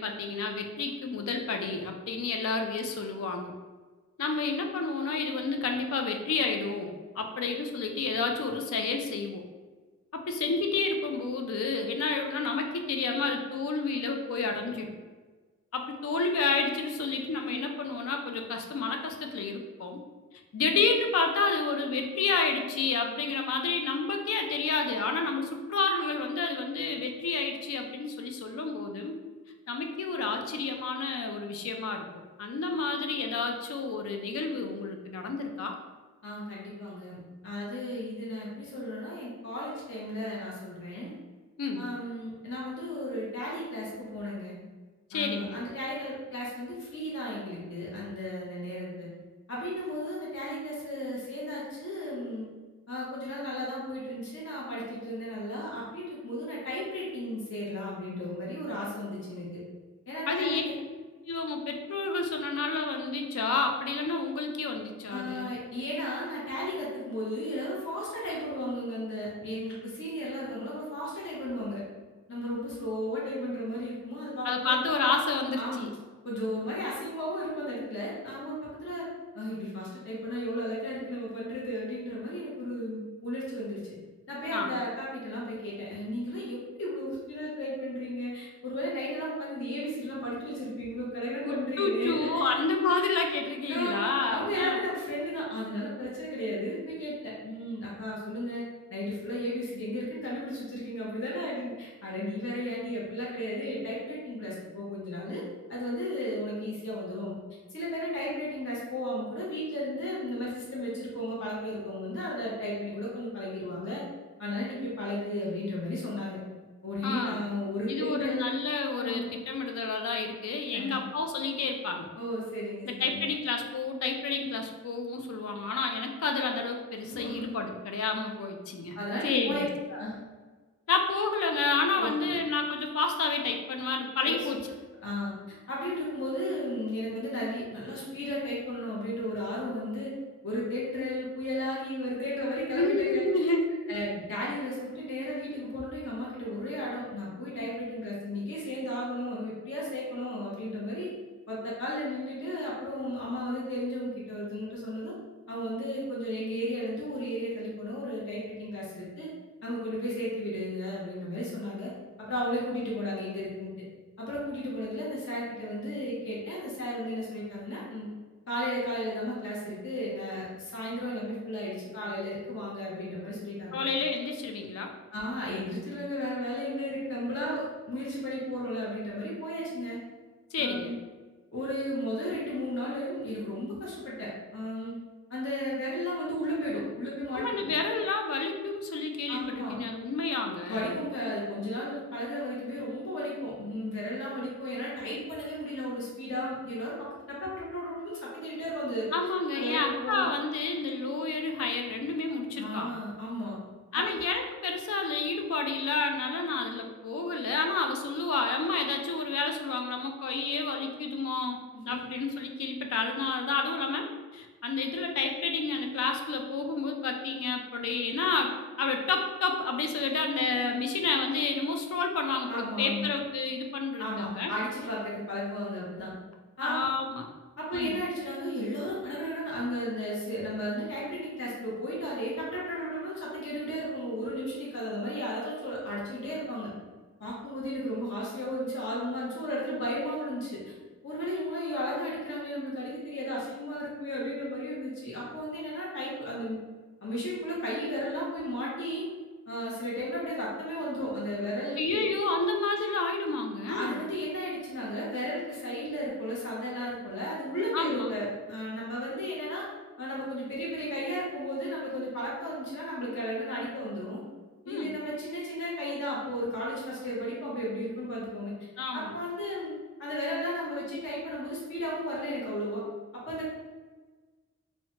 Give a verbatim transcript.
பார்த்தீங்கன்னா, வெற்றிக்கு முதல் படி அப்படின்னு எல்லாருமே சொல்லுவாங்க. நம்ம என்ன பண்ணுவோம்னா, இது வந்து கண்டிப்பா வெற்றி ஆயிடும் அப்படின்னு சொல்லிட்டு ஏதாச்சும் ஒரு செயல் செய்வோம். அப்படி செஞ்சுட்டே இருக்கும்போது என்ன ஆயிடும்னா, நமக்கே தெரியாம அது தோல்வியில போய் அடைஞ்சிடும். அப்படி தோல்வி ஆயிடுச்சுன்னு சொல்லிட்டு நம்ம என்ன பண்ணுவோம்னா, கொஞ்சம் கஷ்டம் மன கஷ்டத்துல இருப்போம். திடீர்னு பார்த்தா அது ஒரு வெற்றி ஆயிடுச்சு அப்படிங்கிற மாதிரி நமக்கே அது தெரியாது. ஆனா நம்ம சுற்றார்கள் வந்து அது வந்து வெற்றி ஆயிடுச்சு அப்படின்னு சொல்லி சொல்லும்போது, நமக்கே ஒரு ஆச்சரியமான ஒரு விஷயமா இருக்கும். அந்த மாதிரி ஏதாச்சும் ஒரு நிகழ்வு உங்களுக்கு நடந்திருக்கா? ஆ கண்டிப்பாங்க. அது இது நான் எப்படி சொல்றேன்னா, என் காலேஜ் டைம்ல நான் சொல்றேன். ம். அம் நான் வந்து ஒரு டேலி கிளாஸ்க்கு போனேங்க. அ சரிங்க. அந்த டேலி கல் கிளாஸ் வந்து ஃப்ரீ தான் எங்களுக்கு, அந்த அந்த நேரத்துல. அப்படின்னும்போது அந்த டேலி கிளாஸ்ல சேர்ந்தாச்சு. ம் அ கொஞ்ச நாள் நல்லா தான் போயிட்டுருந்துச்சு. நான் படிச்சுட்டு இருந்தேன் நல்லா. அப்படின்னு இருக்கும்போது நான் டைப் ரைட்டிங் சேரலாம் அப்படின்ற மாரி ஒரு ஆசை வந்துச்சு எனக்கு. ஏன்னா அது ஏன் டேலில உங்க பெற்றோர்கள் சொன்னனால வந்துச்சா? அப்படி இல்லன்னா உங்களுக்கே வந்துச்சா ஆ அது? ஏன்னா, நான் டேலி கத்துக்கும்போது எல்லாரும் ஃபாஸ்ட்டா டைப் பண்ணுவாங்கங்க. அந்த எங்களுக்கு சீனியர்லாம் இருக்காங்களா, ரொம்ப ஃபாஸ்ட்டா டைப் பண்ணுவாங்க. நம்ம ரொம்ப ஸ்லோவா டைப் பண்ற மாரி இருக்குமா, அத அத பார்க்கும்போது பார்த்து ஒரு ஆசை ஆம். வந்துருச்சு. கொஞ்சம் ஒரு மாரி அசிங்கமாவும் இருக்கும் அந்த இடத்துல. நான் ஒரு பக்கத்துல அ இப்படி ஃபாஸ்ட்டா டைப் பண்ணா எவ்வளோ அழகா இருக்கு நம்ம பண்றது அப்படின்ற மாரி எனக்கு ஒரு உணர்ச்சி வந்துருச்சு. நான் போய் ஆ. அந்த அக்கா கிட்டலாம் போய் கேட்டேன். "நீங்கலாம் எப்படி இவ்வளோ ஸ்பீடா டைப் பண்றீங்க? ஒரு வேளை நைட்டெல்லாம் உட்காந்து இந்த ஏபிசிடிலாம் படிச்சு வச்சிருப்பீங்களோ? கடகடன்னு பண்றீங்களே!" அச்சச்சோ! அந்த மாதிரிலாம் ஆ கேட்டுருக்கீங்களா? அவங்க அ. எல்லாருமே நம்ம ஃப்ரெண்டு தான். அதனால பிரச்சனை கிடையாது. போய் கேட்டேன். "ம் அக்கா சொல்லுங்க. நைட்டு ஃபுல்லா ஏபிசிடி எங்க இருக்குன்னு கண்டுபிடிச்சு வச்சிருக்கீங்க அப்படிதானே?" அப்படின்னு. "அட நீ வேற ஏன்டி அப்படிலாம் கிடையாது. டைப் ரைட்டிங் கிளாஸ்க்கு போ கொஞ்ச நாளு. அது வந்து உனக்கு ஈஸியா வந்துரும்." சில பேரு டைப் ரைட்டிங் கிளாஸ் போவாம கூட வீட்ல இருந்து இந்த மாரி சிஸ்டம் வச்சிருக்கவங்க, பழக்கம் இருக்கவங்க வந்து அதுல டைப் பண்ணி கூட கொஞ்சம் பழகிருவாங்க. அதனால நீ போய் பழகு அப்படின்ற மாரி சொன்னாங்க. ஆ. உடனே நான் ஒரு இது கை ஒரு மேல நல்ல ஆ. ஒரு திட்டமிடுதலா தான் இருக்கு. எங்க அப்பாவும் சொல்லிட்டே இருப்பாங்க. ஓ! சரிங்க, இந்த டைப் சரிங்க. ரைட்டிங் கிளாஸ் போ, டைப் ரைட்டிங் கிளாஸ் போவும் சொல்லுவாங்க. ஆனா, எனக்கு அதுல அந்த அளவுக்கு பெருசா ஈடுபாடு கிடையாம போயிடுச்சுங்க. அதனால நீங்க சரிங்க. போலீங்களா? நான் போகலங்க. ஆனா ஓ! வந்து நான் கொஞ்சம் ஃபாஸ்ட்டாவே டைப் பண்ணுவேன். அது ஓ! பழகி போச்சு. சூப்பர். ஆ. அப்படின்னு இருக்கும்போது, ம், எனக்கு வந்து நெறைய நல்லா ஸ்பீடா டைப் பண்ணணும் அப்படின்ற ஒரு ஆர்வம் வந்து, ஒரு தென்றல் புயலாகி வருதேன்ற மாரி கிளம்பிட்டேங்க. அ டாலி கிளாஸ் விட்டு நேரா வீட்டுக்கு போனோனே எங்க அம்மாகிட்ட ஒரே அடம். நான் போய் டைப் ரைட்டிங் கிளாஸ் இன்னைக்கே சேர்ந்தாகணும். எப்படியாவது சேர்க்கணும் அப்படின்ற மாரி ஒத்த கால்ல நின்னுட்டு, அப்புறம் அம்மா வந்து தெரிஞ்சவங்க கிட்ட ஒருத்தவங்ககிட்ட சொன்னதும், அவங்க வந்து கொஞ்சம் எங்க ஏரியாலருந்து ஒரு ஏரியா தள்ளி போனா ஒரு டைப் ரைட்டிங் கிளாஸ் இருக்கு. அங்க கொண்டு போய் சேர்த்து விடுங்க அப்படின்ற மாரி சொன்னாங்க. அப்புறம் அவங்களே கூட்டிட்டு போனாங்க எங்க இருக்குன்ட்டு. அப்புறம் கூட்டிட்டு போனதுல அந்த சார் கிட்ட வந்து கேட்டேன். அந்த சார் வந்து என்ன சொல்லிட்டாங்கன்னா, ம் "காலையில காலையில தாம்மா கிளாஸ் இருக்கு. நான் சாயந்தரம் எல்லாமே ஃபுல் ஆயிடுச்சு. காலையில இருக்கு வாங்க" அப்படின்ற மாரி சொல்லிட்டாங்க. காலையில எந்திரிச்சுருவீங்களா? ஆ எந்திரிச்சுருவேங்க. வேற வேலை என்ன இருக்கு? நம்பளா முயற்சி பண்ணி போறோம்ல அப்படின்ற மாரி போயாச்சுங்க. சரிங்க. அம் ஒரு மொத ரெண்டு, மூணு நாளு எனக்கு ரொம்ப கஷ்டப்பட்டேன். அம் அந்த விரல்லாம் வந்து உள்ள போயிடும். உள்ள போய் ஆமா, இந்த மாட்டிக்கும். விரல்லாம் வலிக்கும்னு சொல்லி ஆமா. கேள்விப்பட்டுருக்கேனே. அது உண்மையாங்க? வலிக்குங்க. அது கொஞ்ச நாள் பழகுற வரைக்குமே ரொம்ப வலிக்கும். ம் விரல்லாம் வலிக்கும். என்னால டைப் பண்ணவே முடியல அவ்வளோ ஸ்பீடா. எல்லாரும் பக்கத்துல டப் டப் டப் டப் டப்னு சத்தம் கேட்டுட்டே இருக்கும். அது ஆமாங்க. என் அக்கா வந்து இந்த லோயர், ஹையர் ரெண்டுமே ஆ முடிச்சிருக்கா. ஆமா. ஆனா, அப்படி எனக்கு பெருசா அதுல ஈடுபாடு இல்லாதனால நான் அதுல போகல. ஆனா, அவ சொல்லுவா, "அம்மா ஏதாச்சும் ஒரு வேலை சொல்லுவாங்களாம்மா, கையே வலிக்குதும்மா" அப்படின்னு சொல்லி கேள்விப்பட்டேன். அதனால தான் அதுவும் இல்லாம அந்த இதுல டைப் ரைட்டிங் அந்த கிளாஸ்க்குள்ள போகும்போது பார்த்தீங்க அப்படின்னா, அவ டப் டப் அப்படின்னு சொல்லிட்டு அந்த மிஷின வந்து என்னமோ ஸ்க்ரோல் பண்ணுவாங்க போல இருக்கு. ஆமா, ஆமா. பேப்பருக்கு இது ஆமா. பண்றதுக்காக. அடிச்சு பார்க்கறதுக்கு பழகுவாங்க அப்படிதான். ஆ ஆமா. அப்ப ம். என்ன ஆயிடுச்சுனாங்க, எல்லாரும் கடகடன்னு அங்க அந்த செ நம்ம வந்து type writing கிளாஸ்க்குள்ள போயிட்டாலே dub dub dub டப்னு சத்தம் கேட்டுக்கிட்டே இருக்கும். ஒரு நிமிஷம் நிக்காது. அந்த மாரி யாராச்சும் அடிச்சுக்கிட்டே இருப்பாங்க. பார்க்கும்போது எனக்கு ரொம்ப ஹாஸ்யாவும் இருந்துச்சு, ஆர்வமா இருந்துச்சு, ஒரு இடத்துல பயமாவும் இருந்துச்சு. ஒருவேளை இவங்கலாம் அழகா அடிக்கிறாங்களே! நம்மளுக்கு அடிக்க தெரியாது. அசிங்கமா இருக்குமே! அப்டின்ற மாரியும் இருந்துச்சு. அப்போ வந்து என்னன்னா, டைப் அந்த மிஷின்க்குள்ள கை விரல்லாம் போய் மாட்டி, அ சில டைம்ல அப்படியே ரத்தமே வந்துரும். அந்த விரல் ஐய்யய்யோ! அந்த மாதிரி ஆயிடுமாங்க? அது வந்து என்ன ஆயிடுச்சுனாங்க, விரலுக்கு சைடுல இருக்கும்ல, சதைலாம் இருக்கும்ல, அது உள்ள ஆமா. போயிருங்க. அ நம்ம வந்து என்னன்னா, அ நம்ம கொஞ்சம் பெரிய பெரிய கையா இருக்கும்போது, நம்மளுக்கு கொஞ்சம் பழக்கம் இருந்துச்சுன்னா, நம்மளுக்கு கடகடன்னு அடிக்க வந்துரும். இது ம். நம்ம சின்ன சின்ன கை தான். அப்போ ஒரு காலேஜ் ஃபர்ஸ்ட் இயர் படிப்போம். அப்ப எப்படி இருக்கும்னு பார்த்துக்கோங்க. ஆமா. அப்ப வந்து அந்த விரல்லாம் நம்ம வச்சு டைப் பண்ணும்போது ஸ்பீடாவும் வரல எனக்கு அவ்வளவா. அப்ப அந்த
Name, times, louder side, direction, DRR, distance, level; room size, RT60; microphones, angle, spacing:
voice 1, 0.0-3.5 4.2-9.4 10.1-15.0 15.7-20.0 20.5-29.1 29.7-32.1 32.4-35.7 41.6-41.9 45.1-45.6 60.3-60.6 61.3-65.5 74.4-75.9 84.5-84.7 91.4-94.8 117.0-117.4 117.9-122.1 122.9-129.0 129.2-129.7 130.9-134.6 142.7-143.7 173.7-174.9 180.5-181.0 187.3-191.0 199.1-202.9 203.9-211.6 211.9-224.5 226.6-227.3 227.7-228.0 251.8-254.0 257.7-258.2 264.7-265.0 268.8-269.2, left 4 dB, 85° left, 4 dB, 0.4 m, -30 dB
voice 2, 36.2-37.2 37.4-41.1 41.8-44.6 45.1-49.1 49.5-52.5 52.9-59.6 60.1-60.7 65.1-71.8 72.3-74.8 75.6-75.9 76.2-79.1 79.3-83.8 84.3-92.6 92.9-93.0 93.7-94.0 94.3-98.6 98.9-105.4 105.7-107.3 107.7-114.0 114.4-116.4 116.8-118.6 119.0-119.3 120.7-121.0 122.2-123.2 127.1-127.6 128.9-129.6 129.9-130.1 132.0-132.3 134.2-134.5 135.0-140.1 140.4-143.4 143.9-151.1 151.5-155.1 155.5-159.3 159.6-161.9 162.3-163.7 164.2-168.1 168.5-173.8 175.1-180.0 180.6-180.9 181.5-184.9 185.3-187.7 189.3-189.8 190.7-199.1 199.5-200.3 202.6-203.6 203.9-204.0 211.7-212.0 220.4-220.7 222.5-223.1 224.0-226.1 226.6-226.8 227.6-236.7 237.2-240.7 241.0-246.6 247.0-249.0 249.5-252.0 253.7-259.6 260.0-264.2 264.6-268.5 268.9-269.7 270.0-272.8 273.1-273.5, left 1 dB, 60° left, -5 dB, 0.7 m, -34 dB
2.8 x 2.1 x 2.8 m, 1.3 s
head